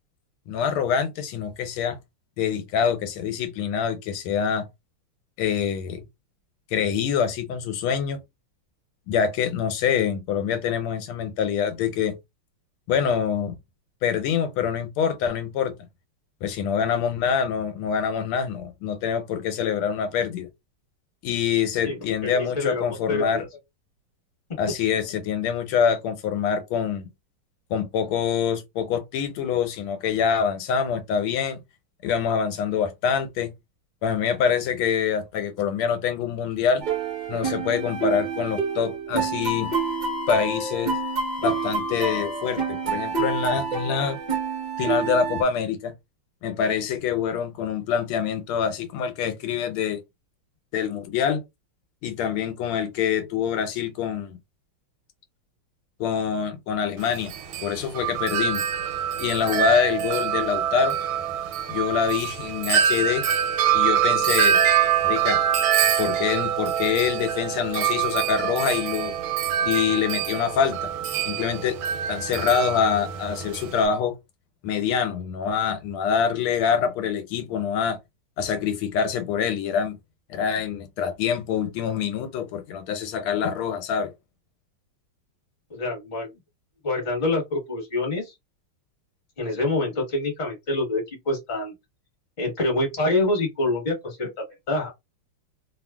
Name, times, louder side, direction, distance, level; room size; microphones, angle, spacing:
voice 1, 0.5-2.0 2.4-4.7 5.4-6.0 6.7-8.2 9.1-12.2 12.9-13.6 14.0-15.7 16.4-20.5 21.2-23.4 24.6-27.1 27.7-31.6 32.0-33.5 34.0-36.8 37.3-39.7 40.3-40.9 41.4-44.2 44.8-45.9 46.4-50.0 50.7-51.4 52.0-54.4 56.0-57.3 57.6-58.6 59.2-61.0 61.7-63.2 63.7-64.6 65.0-65.4 66.0-69.1 69.6-70.9 71.2-71.8 72.1-74.1 74.6-78.0 78.4-80.0 80.3-84.1, left 7 dB, 90° left, 1.5 m, -25 dB
voice 2, 21.8-23.4 85.7-86.3 86.8-88.3 89.4-91.7 92.4-94.3 94.7-94.9, left 2 dB, 25° left, 1.1 m, -26 dB
sound 1, 36.8-45.4, right 4 dB, 65° right, 0.4 m, -28 dB
Wind chime, 57.0-73.9, right 9 dB, 85° right, 1.5 m, -25 dB
3.2 x 2.4 x 2.2 m
omnidirectional pair, 2.3 m